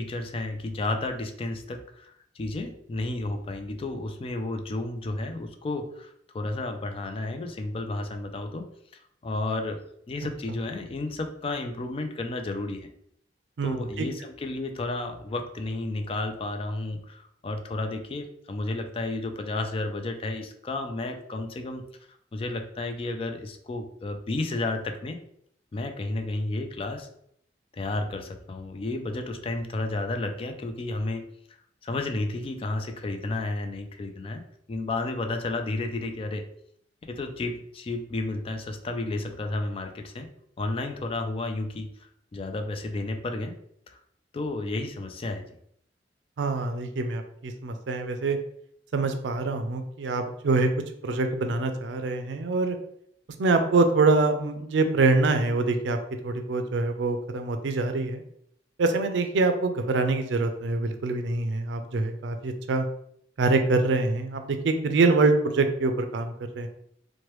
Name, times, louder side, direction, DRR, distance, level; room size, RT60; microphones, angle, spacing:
voice 1, 0.0-8.7 8.9-9.8 10.1-12.9 13.6-21.8 22.3-25.2 25.7-27.1 27.7-31.2 31.8-34.4 34.7-36.4 37.1-40.3 40.6-43.5 43.9-44.0 44.3-45.5, left 2 dB, 30° left, 5 dB, 0.3 m, -32 dB
voice 2, 13.6-14.1 46.4-48.4 48.9-50.7 51.0-52.8 53.4-56.0 56.2-58.2 58.8-62.8 63.4-66.7, right 3 dB, 90° right, 7 dB, 0.4 m, -25 dB
3.1 x 2.1 x 2.9 m, 0.69 s
head